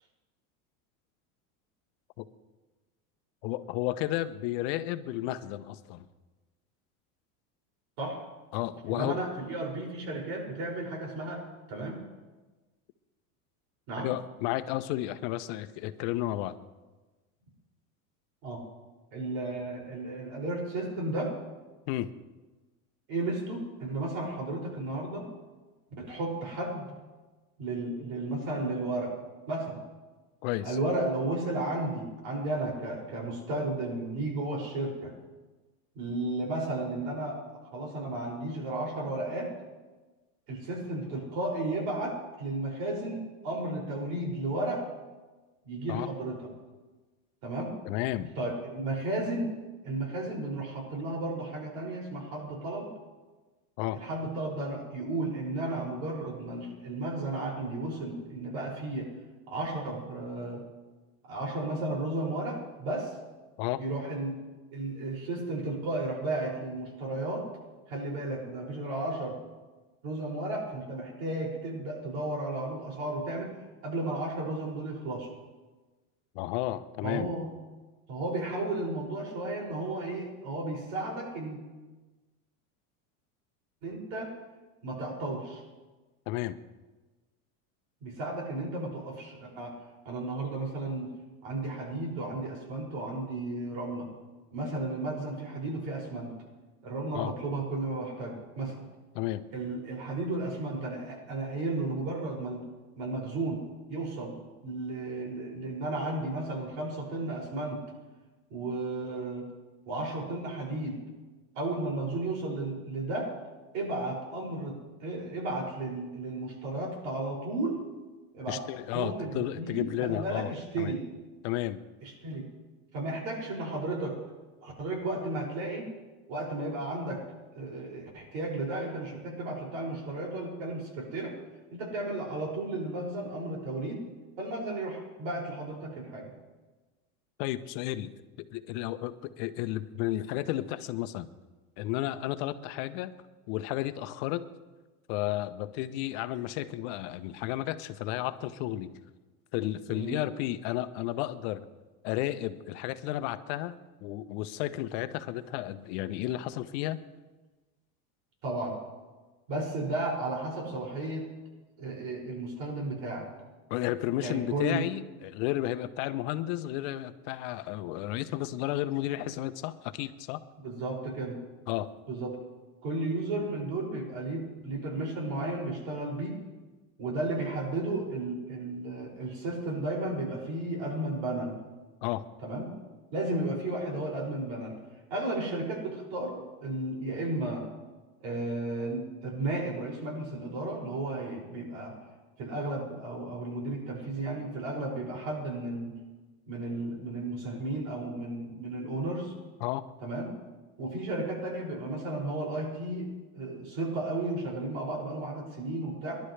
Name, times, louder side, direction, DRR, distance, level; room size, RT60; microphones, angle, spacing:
voice 1, 3.4-6.1 8.5-9.2 14.0-16.5 21.9-22.1 30.4-30.8 45.9-46.1 47.8-48.3 53.8-54.0 63.6-63.8 76.3-77.3 86.3-86.6 97.1-97.3 99.1-99.4 118.5-120.9 121.4-121.8 137.4-138.1 138.4-141.3 141.8-143.1 143.5-144.5 145.1-148.9 149.5-151.7 152.0-157.0 163.7-170.4 171.7-171.9 182.0-182.2 199.6-199.8, left 15 dB, 60° left, 12 dB, 1.0 m, -32 dB
voice 2, 8.9-11.4 11.7-12.0 13.9-14.1 18.4-18.6 19.1-21.3 23.1-25.3 26.0-27.0 27.6-29.1 29.5-29.8 30.6-35.1 35.9-39.5 40.5-44.8 45.6-46.5 47.4-47.7 48.4-49.5 49.8-52.9 53.9-59.1 59.5-60.6 61.2-63.1 63.8-64.3 64.7-67.4 67.9-69.4 70.0-73.5 73.8-75.3 77.0-77.5 78.1-81.6 83.8-84.3 84.8-85.6 88.0-89.7 90.0-91.1 91.4-94.1 94.5-96.3 96.8-98.8 99.5-102.6 103.0-103.6 103.9-104.4 104.6-107.8 108.5-109.5 109.9-111.0 111.5-113.3 113.7-117.8 118.3-118.6 118.9-121.0 122.0-122.4 122.9-124.2 124.6-125.9 126.3-127.2 127.5-131.3 131.7-134.0 134.4-136.3 149.9-150.2 158.4-158.8 159.5-161.2 161.8-163.2 164.2-164.8 170.6-171.4 172.1-172.4 172.8-176.4 177.0-181.6 182.4-182.7 183.1-184.7 185.1-187.6 188.2-191.9 192.4-195.9 196.5-199.3 200.0-200.3 200.8-206.2, right 2 dB, 65° right, -1 dB, 6.4 m, -33 dB
26.0 x 11.5 x 3.4 m, 1.2 s
supercardioid pair, 125°, 43 cm